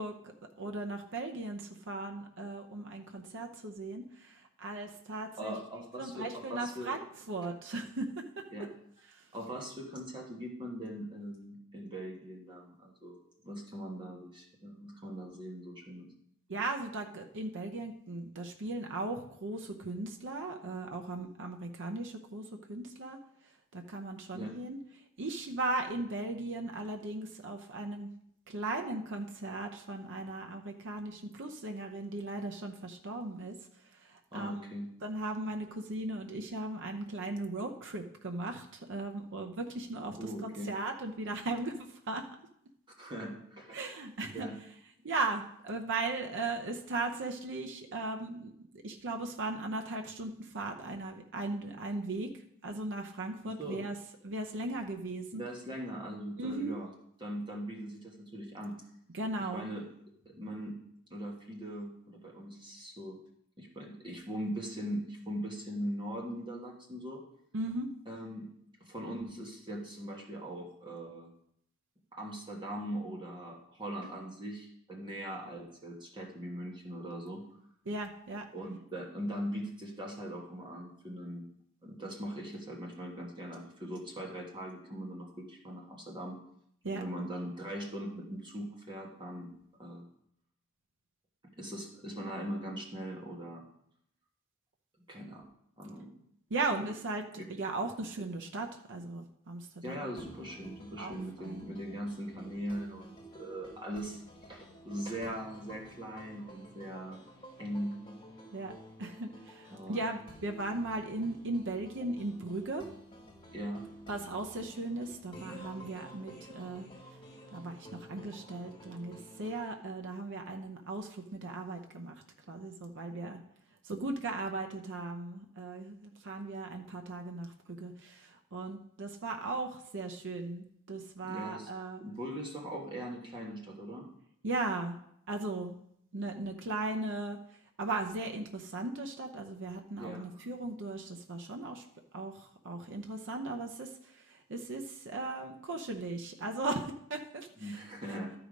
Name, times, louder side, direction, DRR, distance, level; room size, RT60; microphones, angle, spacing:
voice 1, 0.0-5.5 6.0-8.7 9.1-9.3 16.5-23.2 23.7-24.8 25.2-28.1 28.5-33.6 33.9-34.6 35.0-42.3 43.7-44.5 45.0-54.0 54.2-55.4 56.4-56.7 59.1-59.6 67.5-67.9 77.9-78.5 86.8-87.0 96.5-100.1 101.0-101.7 108.5-108.7 109.0-112.8 114.1-116.9 117.5-122.2 122.5-123.4 123.8-132.0 134.4-135.0 135.3-135.8 136.1-141.8 142.1-147.8, right 2 dB, 60° right, 3 dB, 0.8 m, -37 dB
voice 2, 5.4-7.0 8.5-8.7 9.3-13.2 13.4-16.1 24.3-24.5 34.3-34.9 40.2-40.7 43.0-43.8 44.3-44.5 53.6-53.8 55.3-56.9 57.2-58.8 59.4-59.9 60.2-60.8 61.1-63.2 63.6-67.2 68.1-68.5 68.8-71.3 72.1-77.5 78.5-81.4 81.8-86.4 86.9-89.5 89.8-90.1 91.4-93.6 95.1-95.4 95.8-96.1 99.8-107.2 107.6-108.0 109.7-110.0 113.5-113.9 131.2-131.7 132.0-134.1 140.0-140.2 147.6-148.3, equal, 20° right, -1 dB, 1.4 m, -40 dB
sound 1, 100.1-119.7, equal, 25° left, 1.9 m, -52 dB
12.5 x 5.0 x 5.2 m, 0.71 s
head